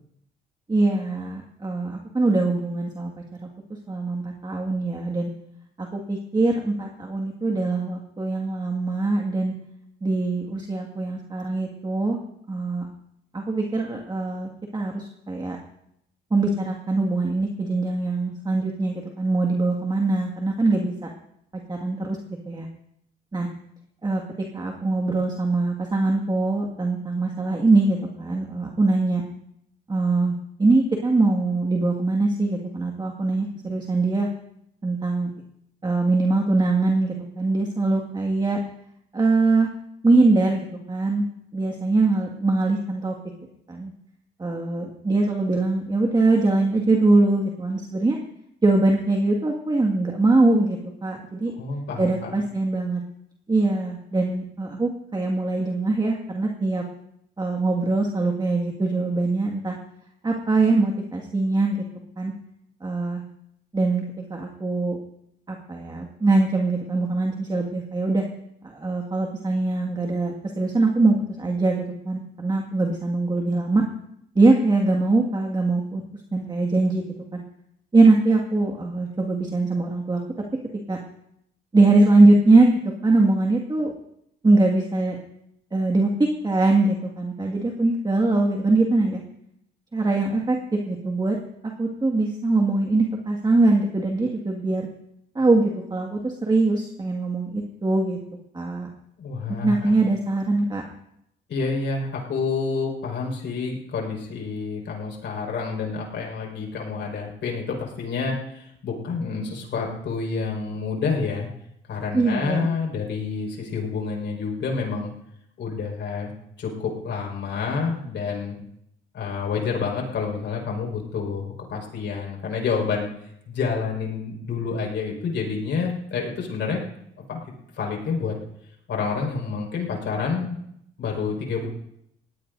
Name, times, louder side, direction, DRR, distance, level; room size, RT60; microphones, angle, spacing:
voice 1, 0.7-3.1 3.9-5.3 5.8-9.5 10.0-12.9 13.3-15.6 16.3-20.9 21.7-22.7 23.3-23.5 24.0-24.2 24.5-29.2 29.9-30.3 30.6-34.3 34.8-35.3 35.8-38.6 39.1-39.7 40.0-41.3 41.5-43.1 43.7-43.9 44.4-48.2 48.6-51.5 52.0-53.0 53.5-56.8 57.4-59.8 60.2-61.8 62.2-62.3 62.8-63.2 63.7-65.0 65.5-68.2 68.6-73.8 74.4-76.0 76.3-77.0 77.3-77.4 77.9-80.2 80.9-81.0 81.7-82.7 83.0-83.9 84.4-85.2 85.7-89.2 89.9-90.6 90.9-91.4 91.8-94.9 95.4-98.2 98.5-98.9 99.6-100.8 112.1-112.7, right 2 dB, 20° right, 1 dB, 2.1 m, -22 dB
voice 2, 51.6-52.4 99.2-100.0 101.5-111.5 111.9-115.1 115.6-116.3 116.6-118.6 119.1-123.1 123.5-126.8 127.3-127.4 127.8-128.3 128.9-130.6 131.0-131.7, left 5 dB, 65° left, 0 dB, 5.4 m, -28 dB
21.0 x 17.5 x 2.7 m, 0.77 s
cardioid pair, 90°, 20 cm